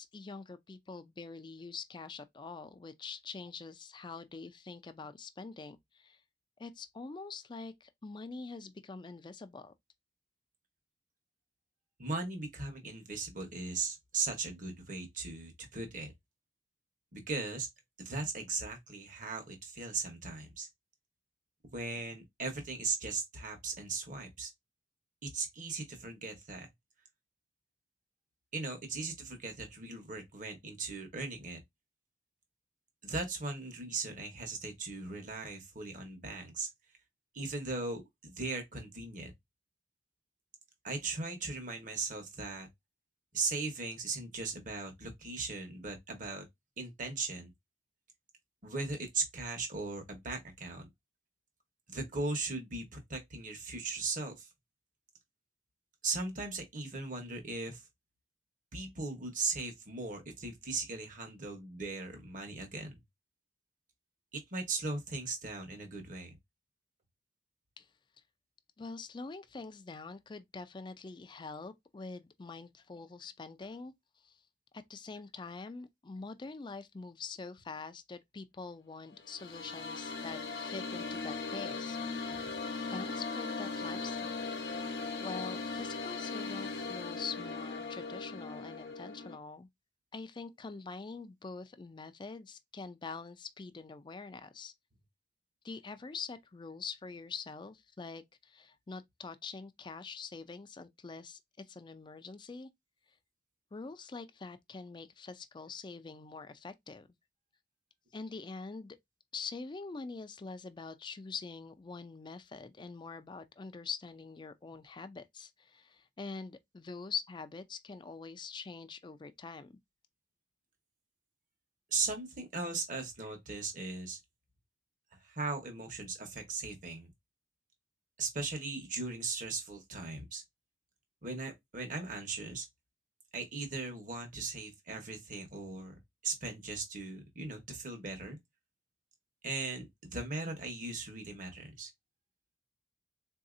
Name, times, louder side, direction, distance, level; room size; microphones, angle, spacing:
voice 1, 0.0-6.2 6.6-9.7 67.8-67.9 68.8-73.9 74.2-74.4 74.7-82.6 82.9-84.5 85.2-89.7 90.1-94.7 95.6-102.7 103.7-107.1 108.1-109.0 109.3-119.8, left 4 dB, 25° left, 0.4 m, -45 dB
voice 2, 12.0-16.1 17.1-17.7 18.0-20.7 21.7-24.5 25.2-26.7 28.5-31.6 33.0-36.7 37.3-39.3 40.8-42.7 43.3-46.5 46.8-47.5 48.6-50.9 51.9-54.5 56.0-57.8 58.7-63.0 64.3-66.4 82.4-82.5 121.9-124.2 125.2-127.1 128.2-130.4 131.2-132.7 133.3-138.4 139.4-141.9, right 3 dB, 50° right, 1.1 m, -38 dB
sound 1, 79.1-89.4, left 4 dB, 85° left, 0.8 m, -39 dB
3.9 x 2.7 x 2.4 m
head